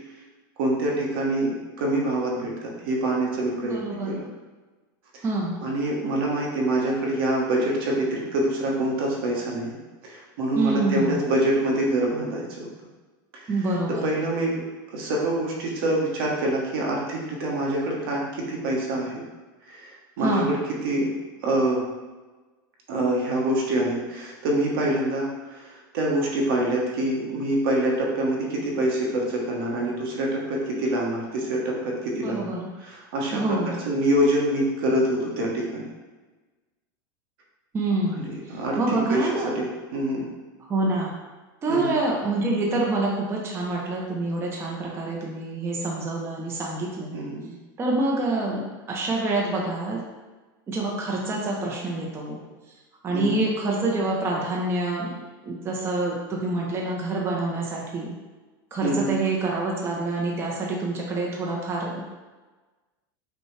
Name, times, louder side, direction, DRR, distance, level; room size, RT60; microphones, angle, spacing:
voice 1, 0.6-3.8 4.1-4.2 5.6-9.8 10.0-12.7 13.3-13.5 13.9-14.6 14.9-19.2 19.7-21.1 21.4-21.8 22.9-32.5 32.8-35.9 38.2-40.3 41.7-41.9 47.1-47.5 53.1-53.3 58.8-59.1, right 1 dB, 75° right, -2 dB, 1.1 m, -25 dB
voice 2, 3.6-4.1 5.2-5.6 10.6-11.2 13.5-14.0 20.2-20.5 32.1-32.6 33.3-33.8 37.7-38.2 38.8-39.5 40.7-41.1 41.6-47.2 47.8-48.6 48.9-50.0 50.7-52.4 53.0-55.1 55.4-58.1 58.7-62.0, right 2 dB, 20° right, -2 dB, 0.6 m, -26 dB
5.4 x 2.3 x 3.2 m, 1.2 s
supercardioid pair, 140°, 12 cm